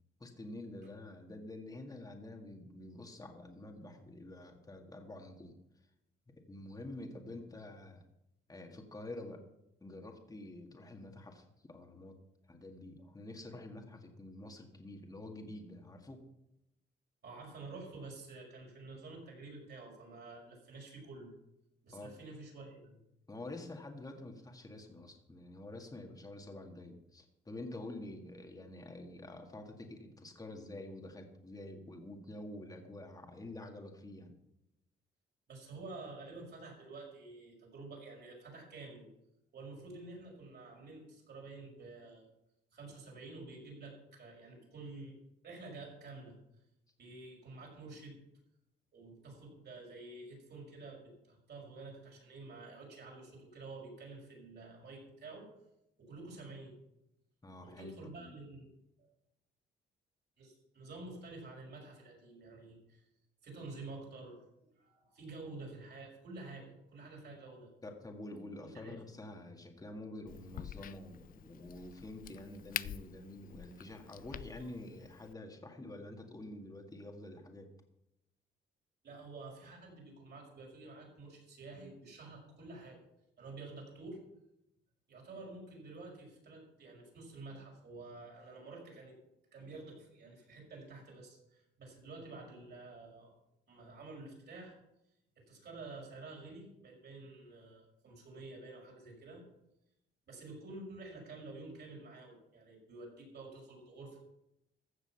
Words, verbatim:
وسط النيل ده ده ده, ده اللي هنا اللي عندنا بي- بيبص على المذبح بيبقى بتاع الأربع نجوم. المهم، طب أنت آه، في القاهرة بقى جربتي تروح المتحف، الأهرامات، الحاجات دي؟ أنا نفسي أروح المتحف المصري الكبير اللي هو الجديد ده، عارفه؟ اه عارف، انا روحته بس كان في النظام التجريبي بتاعه فما لفيناش فيه كله، بس اه، لفينا فيه شويه يعني. ما هو لسه لحد دلوقتي ما فتحش رسمي أصلا، يعني هو رسمي هيبقى شهر سبعة الجاي. طب أنت قول لي، يعني قطعت تيك- التذكرة إزاي ودخلت إزاي و- والجو والأجواء إيه اللي عجبك فيه يعني؟ بس هو غالبا فتح دلوقتي تجربه، يعني فتح كامل. هو المفروض ان احنا كنا عاملين تذكره باين ب خمسة وسبعين، وبيجيب لك يعني بتكون رحله جا- كامله. بيكون معاك مرشد، وبتاخد زي هيدفون كده بتحطها في ودانك عشان ايه ما يقعدش يعلي صوته كده وهو بيتكلم في المايك بتاعه، وكلكم سامعين. اه، حلو وبتدخل بقى أوي. من نظ- نظام مختلف عن المتحف القديم يعني، في تنظيم اكتر، في جودة في الحياة، في كل حاجة كل حاجة فيها جودة طب طب وال- من والآثار الآخر. نفسها شكلها مبهر ومنظمة و- وفهمت يعني ده مين وده مين، يعني في شرح أروح يعني حد هيشرح لي، ولا أنت تقول لي دلوقتي إيه أفضل الحاجات؟ لا هو في حد بيكون معاك، بيبقى في معاك مرشد سياحي بيشرح لك كل حاجة. يعني هو بياخدك تور، يعتبر ممكن دلوقتي في ثلاث يعني في نص المتحف. هو انا لما رحت كانت كان بياخدك في يعني في الحتة اللي تحت بس. بس دلوقتي بعد ال- ما عملوا الافتتاح، التذكرة سعرها غلي، بقت باين خمسمية باين او حاجة زي كده. بس بتكون رحلة كاملة ويوم كامل معاهم، يعني بيوديك بقى وتدخل غرفة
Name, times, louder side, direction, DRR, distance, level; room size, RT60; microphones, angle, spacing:
voice 1, 0.2-5.6 6.3-8.0 8.5-9.4 9.8-12.2 12.5-16.2 21.9-22.1 23.3-34.3 57.4-58.4 67.8-77.7, left 1 dB, 20° left, 3 dB, 2.0 m, -48 dB
voice 2, 17.2-21.4 21.8-23.0 35.5-39.1 39.5-42.3 42.7-45.2 45.4-46.4 47.0-48.2 48.9-55.5 56.0-56.8 57.6-59.1 60.4-63.1 63.4-67.7 68.6-69.0 79.0-83.0 83.4-84.2 85.1-89.2 89.5-93.3 93.7-94.8 95.4-99.4 100.3-104.2, right 3 dB, 55° right, -1 dB, 5.7 m, -49 dB
Crack, 70.3-75.3, left 10 dB, 45° left, 0.4 m, -46 dB
15.0 x 6.8 x 5.8 m, 0.85 s
cardioid pair, 90°, 20 cm